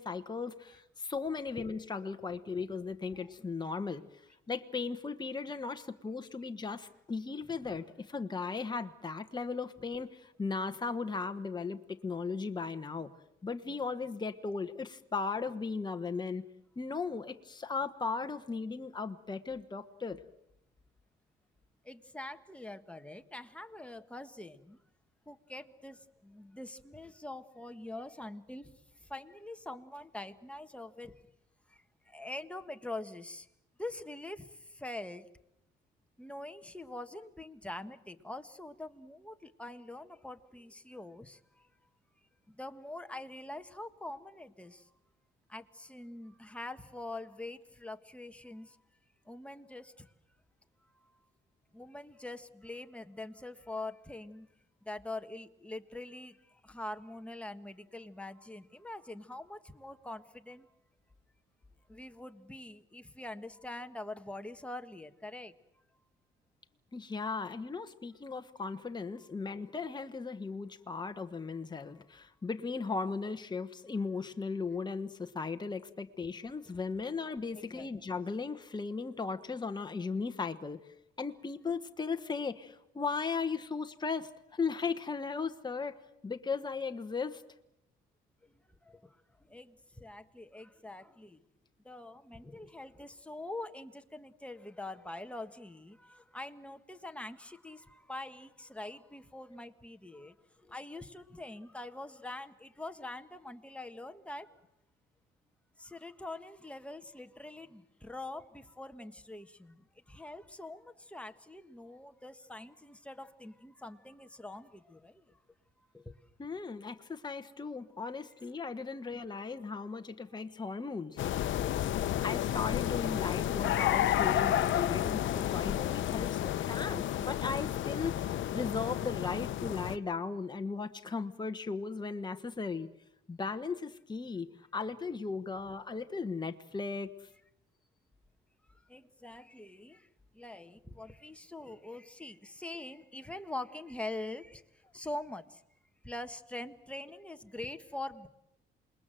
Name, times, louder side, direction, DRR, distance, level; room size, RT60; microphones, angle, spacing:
voice 1, 0.0-13.1 13.4-16.4 16.8-20.2 66.9-80.8 81.2-86.0 86.2-87.4 116.4-121.6 122.2-132.9 133.3-137.3, left 4 dB, 20° left, 7 dB, 1.3 m, -37 dB
voice 2, 21.8-24.8 25.3-28.7 29.0-31.2 31.7-33.5 33.8-35.3 36.2-41.7 42.5-44.9 45.5-48.8 49.2-50.1 50.8-51.1 51.7-54.5 54.8-60.7 61.9-65.5 77.5-77.9 88.4-91.4 91.8-104.6 105.8-115.4 115.8-116.2 116.9-117.0 119.3-119.4 138.7-140.1 140.3-145.6 146.0-148.3, left 2 dB, 5° left, 7 dB, 1.6 m, -44 dB
sound 1, 121.2-130.0, left 12 dB, 75° left, 0.9 m, -31 dB
27.5 x 21.0 x 7.7 m, 0.83 s
cardioid pair, 90°, 20 cm